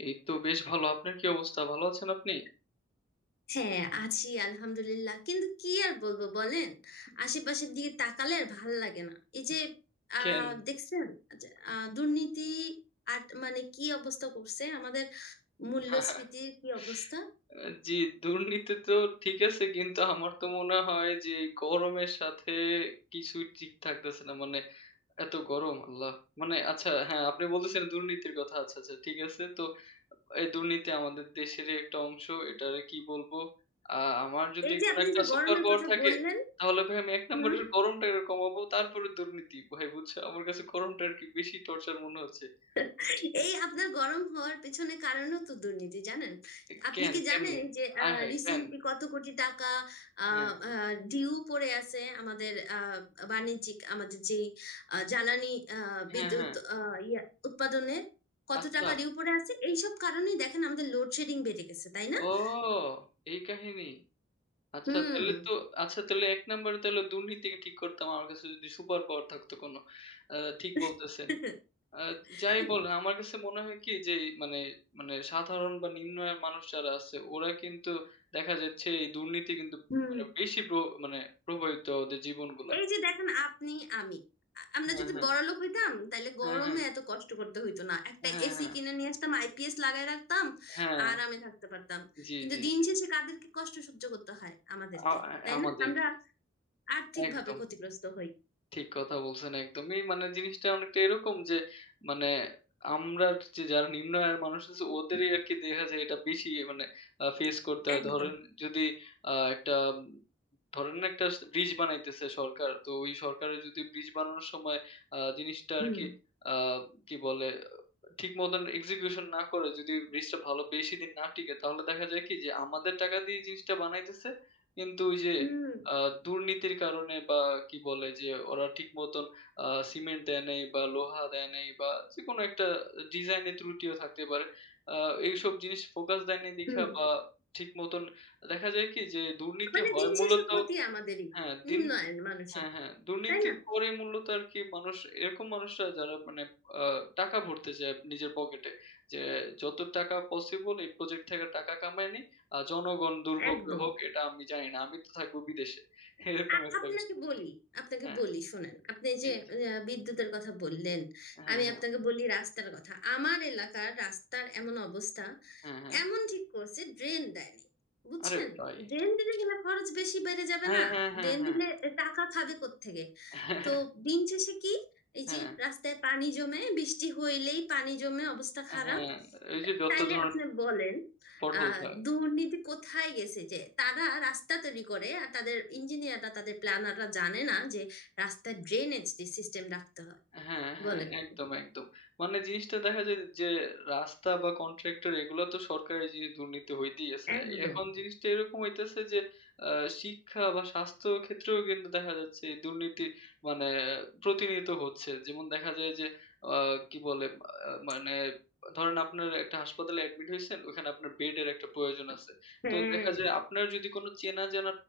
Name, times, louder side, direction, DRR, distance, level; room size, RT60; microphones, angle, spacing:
voice 1, 0.0-2.4 10.2-10.6 15.9-16.2 16.7-17.1 17.5-24.9 25.2-30.0 30.3-33.5 33.9-36.2 36.6-42.5 46.7-47.6 48.0-48.7 50.3-50.5 56.1-56.5 58.8-59.0 62.1-64.0 64.7-70.9 71.9-79.8 80.4-82.7 84.9-85.3 86.4-86.8 88.2-88.7 90.7-91.2 92.2-92.7 94.9-95.9 97.2-97.6 98.7-102.5 102.8-110.2 110.7-116.1 116.4-117.7 118.2-124.3 124.8-125.4 125.9-137.2 137.5-140.6 141.3-141.9 142.5-152.2 152.5-156.9 158.0-158.2 159.2-159.4 161.4-161.8 165.6-166.0 168.2-168.8 170.6-171.6 173.3-173.8 175.3-175.5 178.7-180.3 181.4-181.9 190.3-208.3 208.6-214.7, left 2 dB, 30° left, 6 dB, 1.7 m, -34 dB
voice 2, 3.5-9.7 10.1-11.2 11.4-12.7 13.1-17.3 34.6-36.4 37.3-37.6 42.8-58.0 58.5-62.5 64.9-65.4 70.7-70.9 71.3-71.5 72.3-72.7 79.9-80.3 82.7-84.2 84.5-95.0 95.5-96.1 96.9-98.3 107.9-108.3 115.8-116.1 125.4-125.8 136.7-136.9 139.7-141.3 141.6-142.6 143.3-143.6 153.4-153.8 156.5-167.5 168.0-174.8 175.1-179.0 179.9-190.2 190.8-191.1 197.3-197.8 212.6-213.2, left 3 dB, 55° left, 10 dB, 1.6 m, -34 dB
12.0 x 5.7 x 4.7 m, 0.30 s
head